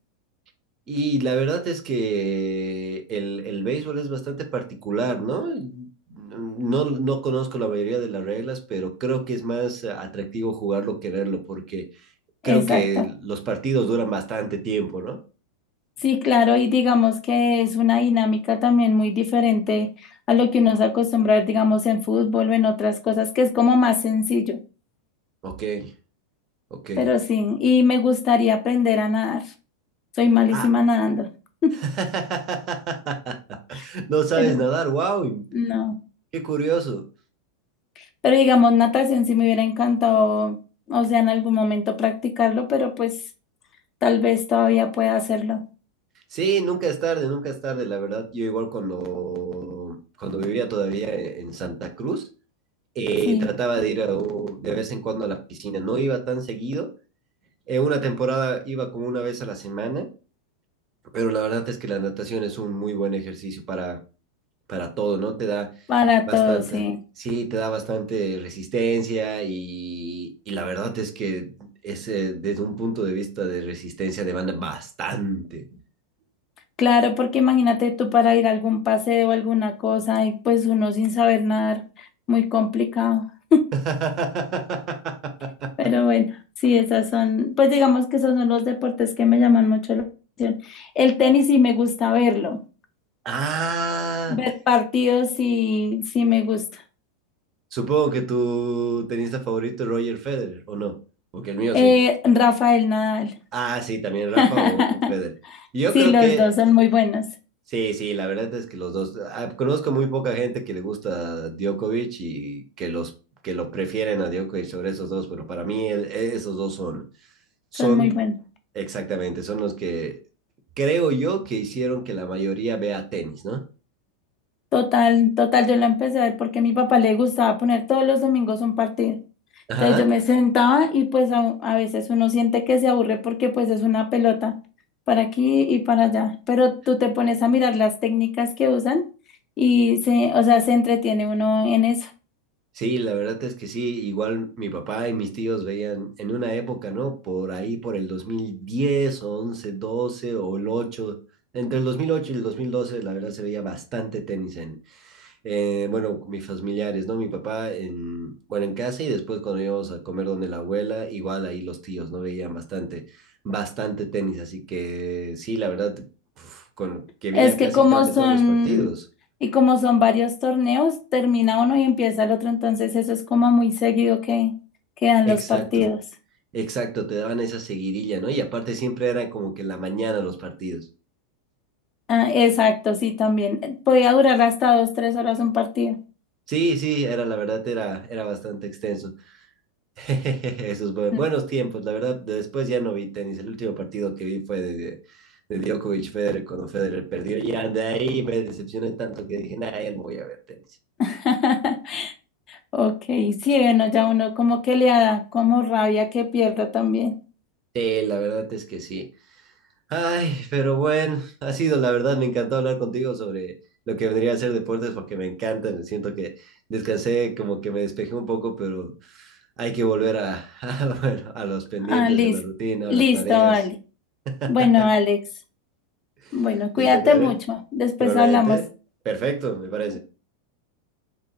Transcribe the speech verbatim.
Y la verdad es que el, el béisbol es bastante particular, ¿no? No, no conozco la mayoría de las reglas, pero creo que es más atractivo jugarlo que verlo, porque creo que Exacto. los partidos duran bastante tiempo, ¿no? Sí, claro, y digamos que es una dinámica también muy diferente a lo que uno se acostumbra a ver, digamos, en fútbol o en otras cosas, que es como más sencillo, Ok, ok. pero sí, y me gustaría aprender a nadar. Soy malísima Ah. nadando, No sabes pero nadar, wow, no. qué curioso. Pero digamos, natación sí me hubiera encantado, o sea, en algún momento practicarlo, pero pues tal vez todavía pueda hacerlo. Sí, nunca es tarde, nunca es tarde, la verdad. Yo igual cuando, cuando vivía todavía en Santa Cruz, eh, Sí, trataba de ir a un- de vez en cuando a la piscina. No iba tan seguido. En una temporada iba como una vez a la semana, pero la verdad es que la natación es un muy buen ejercicio para, para todo, ¿no? Te da para todo, bastante, sí. sí, te da bastante resistencia y, y la verdad es que es, eh, desde un punto de vista de resistencia demanda bastante. Claro, porque imagínate tú para ir a algún paseo o alguna cosa y pues uno sin saber nadar, muy complicado. Pero bueno, sí, esas son, pues digamos que esos son los deportes que me llaman mucho la atención. El tenis sí me gusta verlo, Ah, ver partidos sí, sí me gusta. supongo que tu tenista favorito es Roger Federer, ¿o no? Porque el mío sí. Eh, Rafael Nadal, Ah, sí, también Rafa o, o Federer. Yo sí, creo los dos que son muy buenos. sí, sí, la verdad es que los dos. Ah, conozco muy poca gente que le gusta a Djokovic y que los que lo prefieren a Djokovic sobre esos dos, pero para mí el- esos dos son, Son muy son buenos. exactamente, son los que creo yo que hicieron que la mayoría vea tenis, ¿no? Total, total, yo lo empecé a ver porque a mi papá le gustaba poner todos los domingos un partido. Entonces yo Ajá. me sentaba y pues a, a veces uno siente que se aburre porque pues es una pelota para aquí y para allá. Pero tú te pones a mirar las técnicas que usan y se, o sea, se entretiene uno en eso. Sí, la verdad es que sí, igual mi papá y mis tíos veían en una época, ¿no? Por ahí, por el dos mil diez, once, doce o el ocho, entre el dos mil ocho y el dos mil doce, la verdad se veía bastante tenis en, eh, bueno, con mis familiares, ¿no? Mi papá en, bueno, en casa y después cuando íbamos a comer donde la abuela, igual ahí los tíos, ¿no? Veían bastante, bastante tenis, así que sí, la verdad, uf, con, que veía Es que casi, creo como que todos los son, partidos. y como son varios torneos, termina uno y empieza el otro, entonces eso es como muy seguido que quedan los Exacto. partidos. Exacto, te daban esa seguidilla, ¿no? Y aparte siempre era como que en la mañana los partidos. Ah, exacto, sí, también. Podía durar hasta dos, tres horas un partido. Sí, sí, era la verdad, era, era bastante extenso. Esos bu- buenos tiempos, la verdad, después ya no vi tenis. El último partido que vi fue de, de Djokovic Federer cuando Federer perdió. Y ya de ahí me decepcioné tanto que dije, nah, ya no voy a ver tenis. Ok, sí, bueno, ya uno como que le da como rabia que pierda también. Sí, la verdad es que sí. Ay, pero bueno, ha sido la verdad, me encantó hablar contigo sobre lo que vendría a ser deportes porque me encanta, me siento que descansé, como que me despejé un poco, pero hay que volver a, a, bueno, a los Ah, pendientes, a la listo, rutina, a las listo, tareas. vale. Bueno, Alex, bueno, ¿Listo, cuídate Karen? mucho. Después hablamos. Igualmente, perfecto, me parece.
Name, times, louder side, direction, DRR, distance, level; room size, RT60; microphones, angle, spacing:
voice 1, 0.9-5.9 6.2-11.9 12.4-15.2 25.4-25.9 26.7-27.1 30.5-30.7 31.7-35.5 36.3-37.1 46.3-52.2 53.0-56.9 57.7-60.1 61.1-64.0 64.7-65.7 66.3-66.8 67.2-75.6 83.7-85.7 93.2-94.4 97.7-101.0 101.3-101.9 103.5-105.3 105.7-106.5 107.7-113.1 113.4-117.0 117.7-118.1 118.7-120.2 120.8-123.6 129.7-130.1 142.7-151.2 151.5-163.0 163.4-166.0 166.4-169.0 175.3-175.9 176.5-180.8 186.5-189.4 190.0-195.0 195.5-200.6 207.7-209.1 209.9-213.5 213.9-223.6 224.3-224.9 226.2-227.4 228.0-228.6 229.0-230.0, right 4 dB, 30° right, 6 dB, 0.5 m, -27 dB
voice 2, 12.5-13.1 16.0-19.9 20.3-24.6 27.0-29.4 30.2-31.3 31.6-31.7 34.4-34.6 35.5-36.0 38.2-40.6 40.9-43.1 44.0-45.6 53.3-53.5 65.9-67.0 76.8-81.8 82.3-83.2 83.5-83.6 85.8-86.3 86.6-90.1 90.4-92.6 94.3-96.6 101.7-103.3 104.4-105.1 105.9-107.2 117.8-118.3 124.7-129.2 129.8-134.5 135.1-139.0 139.6-142.1 167.3-168.9 169.4-174.5 175.0-176.0 182.1-186.0 191.1-191.2 201.0-202.1 202.5-207.1 221.9-222.4 222.9-223.8 224.5-225.2 226.3-228.6, left 6 dB, 30° left, 7 dB, 0.3 m, -20 dB
2.8 x 2.1 x 2.8 m, 0.34 s
figure-of-eight pair, 90°, 0 cm